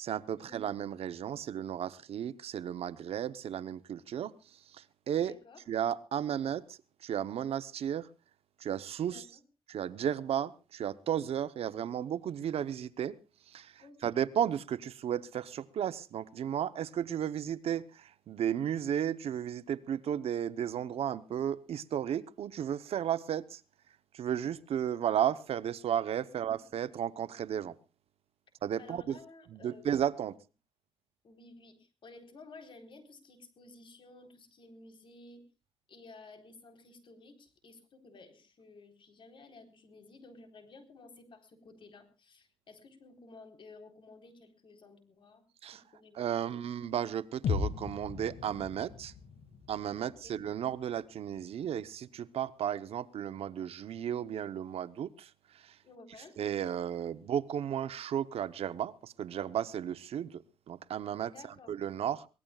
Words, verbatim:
C'est à peu près la même région, c'est le Nord-Afrique, c'est le Maghreb, c'est la même culture. Et D'accord. tu as Hammamet, tu as Monastir, tu as Sousse, Mhm. tu as Djerba, tu as Tozeur. Il y a vraiment beaucoup de villes à visiter. Ça Ok. dépend de ce que tu souhaites faire sur place. Donc dis-moi, est-ce que tu veux visiter des musées, tu veux visiter plutôt des, des endroits un peu historiques ou tu veux faire la fête? Tu veux juste, euh, voilà, faire des soirées, faire la fête, rencontrer des gens. Ça dépend Alors de, moi, de tes euh, attentes. oui, oui. Honnêtement, moi, j'aime bien tout ce qui est exposition, tout ce qui est musée et euh, les centres historiques. Et surtout que ben, je suis jamais allée en Tunisie, donc j'aimerais bien commencer par ce côté-là. Est-ce que tu peux me commander- euh, recommander quelques endroits que je pourrais Euh, visiter? bah, je peux te recommander Hammamet. Hammamet, Ok. c'est le nord de la Tunisie. Et si tu pars, par exemple, le mois de juillet ou bien le mois d'août, il Ouais. fait euh, beaucoup moins chaud qu'à Djerba, parce que Djerba, c'est le sud. Donc, Hammamet, c'est un peu D'accord. le nord.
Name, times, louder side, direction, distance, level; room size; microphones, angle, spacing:
voice 1, 0.0-4.3 4.7-5.3 5.7-8.1 8.6-9.2 9.7-13.2 13.5-23.6 24.1-27.7 28.6-29.2 29.5-30.4 45.6-45.8 46.1-49.1 49.7-55.8 56.4-62.3, right 9 dB, 80° right, 0.8 m, -34 dB
voice 2, 5.2-5.6 9.0-9.4 13.8-14.2 26.3-26.5 28.8-30.3 31.2-35.4 35.9-45.4 45.7-46.5 50.0-50.4 55.8-56.4 61.3-61.7, left 3 dB, 55° left, 3.9 m, -54 dB
sound 1, 47.4-51.4, left 6 dB, 90° left, 1.7 m, -38 dB
23.5 x 18.0 x 2.3 m
cardioid pair, 105°, 10 cm